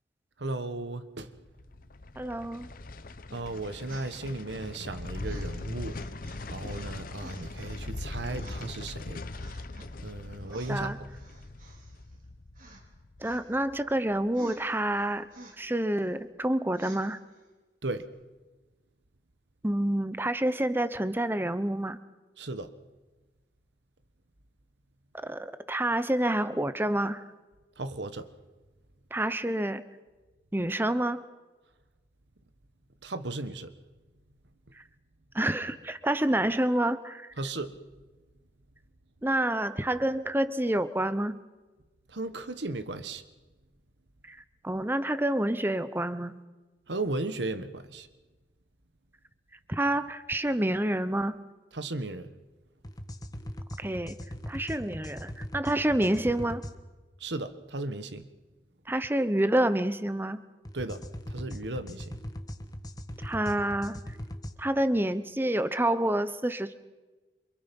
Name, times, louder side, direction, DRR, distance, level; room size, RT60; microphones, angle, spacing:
voice 1, 0.4-1.3 3.3-6.0 6.5-9.2 10.0-10.9 17.8-18.0 22.4-22.7 27.8-28.3 33.0-33.7 37.4-37.7 42.1-43.2 46.9-48.1 51.7-52.3 57.2-58.3 60.7-61.0 61.3-62.1, right 2 dB, 75° right, 11 dB, 1.5 m, -35 dB
sound 1, 1.4-14.6 14.9-15.0, left 2 dB, 50° left, 0.9 m, -41 dB
voice 2, 2.2-2.7 10.7-11.0 13.2-15.3 15.6-17.2 19.6-22.0 25.2-27.2 29.1-29.8 30.5-31.2 35.3-37.3 39.2-41.4 44.3-44.4 44.6-46.4 49.7-51.4 53.8-54.2 54.5-56.6 58.9-60.4 63.2-64.0 64.6-66.7, right 1 dB, 10° right, 13 dB, 0.9 m, -28 dB
sound 2, 3.9-4.8 5.2-6.9 7.2-7.8 8.3-8.9 9.3-9.9 10.5-12.2 12.5-12.8 13.2-13.9 14.3-16.1 16.8-17.4 18.0-18.1, right 1 dB, 50° right, 4.6 m, -51 dB
sound 3, 52.8-56.8 60.6-64.5, equal, 20° left, 1.4 m, -40 dB
29.0 x 26.5 x 5.4 m, 1.2 s
head